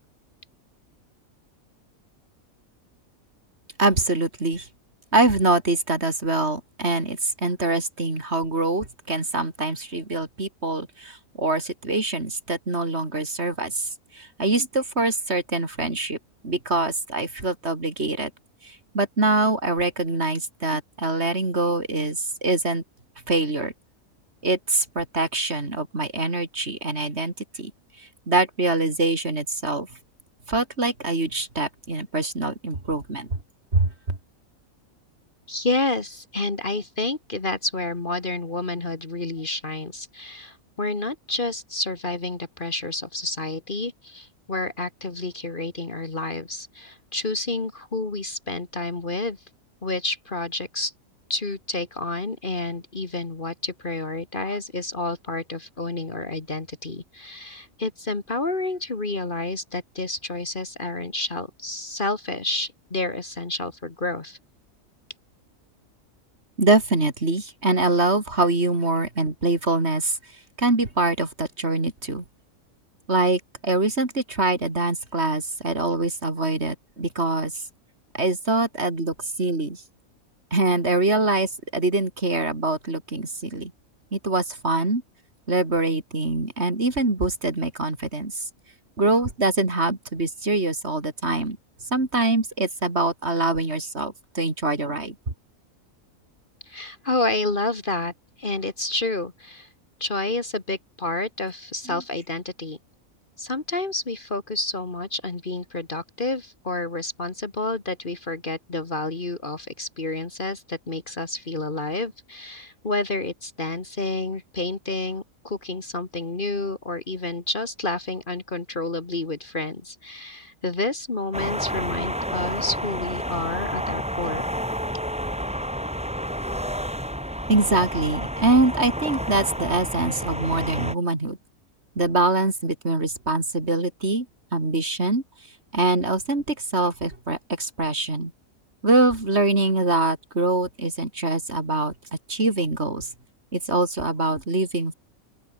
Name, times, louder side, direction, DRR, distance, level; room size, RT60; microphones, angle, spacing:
voice 1, 3.8-4.7 5.1-16.2 16.4-18.3 18.6-22.8 23.3-23.7 24.4-27.7 28.0-29.9 30.5-33.3 33.7-34.2 66.6-70.2 70.6-72.2 73.1-77.6 78.1-79.8 80.5-83.7 84.1-85.0 85.5-88.4 89.0-91.6 91.9-95.2 101.9-102.0 127.5-131.4 132.0-134.3 134.5-135.2 135.7-138.3 138.8-141.9 142.3-143.1 143.5-144.9, right 2 dB, 50° right, 3.8 m, -24 dB
voice 2, 35.5-49.4 49.8-50.9 51.3-64.4 96.7-98.1 98.4-99.7 100.0-102.8 103.4-124.5, left 2 dB, 35° left, 2.0 m, -29 dB
sound 1, 121.3-130.9, equal, 5° right, 7.3 m, -30 dB
open air
omnidirectional pair, 1.5 m